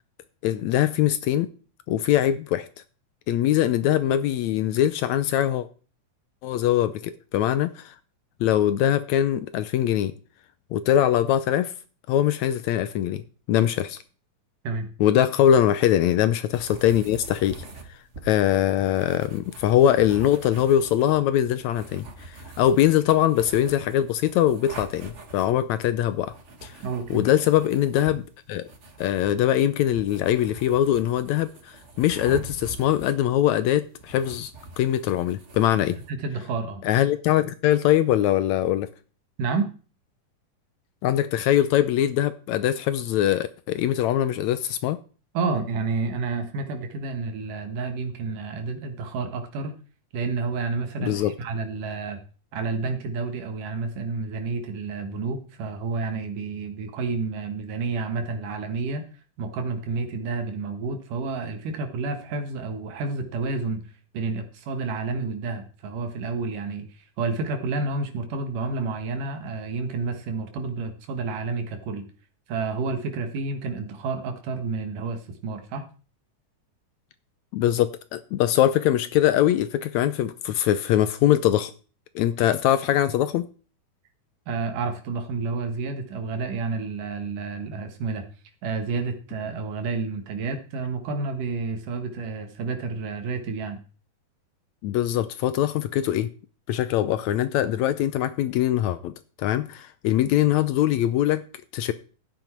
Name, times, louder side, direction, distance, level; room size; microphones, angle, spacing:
voice 1, 0.4-1.5 1.9-2.7 3.3-5.7 6.4-8.0 8.4-10.1 10.7-11.7 12.1-14.0 15.0-26.3 26.6-26.7 27.1-28.6 29.0-34.5 34.8-36.0 36.8-38.9 41.0-45.0 51.0-51.3 77.5-81.7 82.2-83.5 94.8-96.3 96.7-101.4 101.7-101.9, left 11 dB, 75° left, 1.8 m, -22 dB
sound 1, 16.5-36.1, right 3 dB, 45° right, 0.9 m, -44 dB
voice 2, 26.8-27.3 36.1-36.8 39.4-39.7 45.3-49.7 50.1-52.2 52.5-59.0 59.4-63.8 64.1-72.1 72.5-75.8 84.5-88.2 88.6-93.8, right 4 dB, 85° right, 3.0 m, -30 dB
13.5 x 9.3 x 4.4 m
omnidirectional pair, 3.6 m